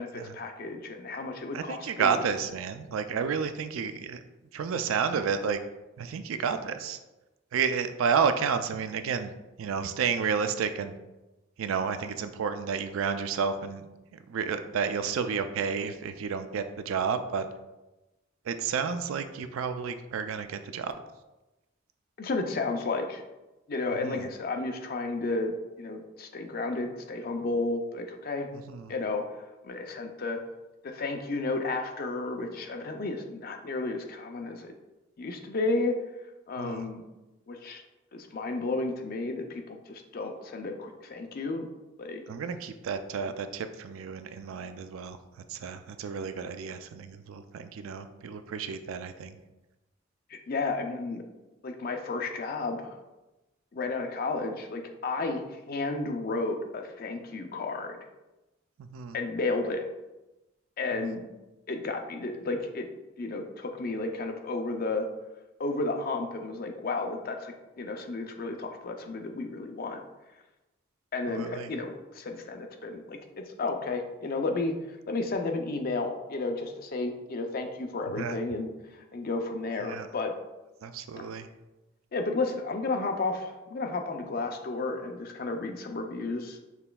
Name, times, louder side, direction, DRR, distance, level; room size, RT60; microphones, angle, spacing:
voice 1, 0.0-2.2 22.2-23.2 23.7-28.5 28.9-29.2 29.6-30.4 30.8-34.7 35.2-35.9 36.5-37.0 37.5-37.8 38.1-41.7 42.0-42.2 50.3-51.2 51.6-53.0 53.7-58.0 59.1-59.9 60.8-61.3 61.7-62.9 63.2-65.1 65.6-70.0 71.1-80.3 81.1-81.2 82.1-86.6, left 3 dB, 45° left, 4 dB, 0.4 m, -32 dB
voice 2, 1.5-4.2 4.5-5.6 6.0-7.0 7.5-9.3 9.6-10.9 11.6-13.9 14.1-17.5 18.5-20.9 24.0-24.3 28.5-28.9 36.6-36.9 42.3-45.2 45.5-49.3 58.8-59.2 71.3-71.7 78.2-78.4 79.8-80.1 80.8-81.5, right 6 dB, 75° right, 9 dB, 0.3 m, -31 dB
5.8 x 3.3 x 2.2 m, 1.0 s
head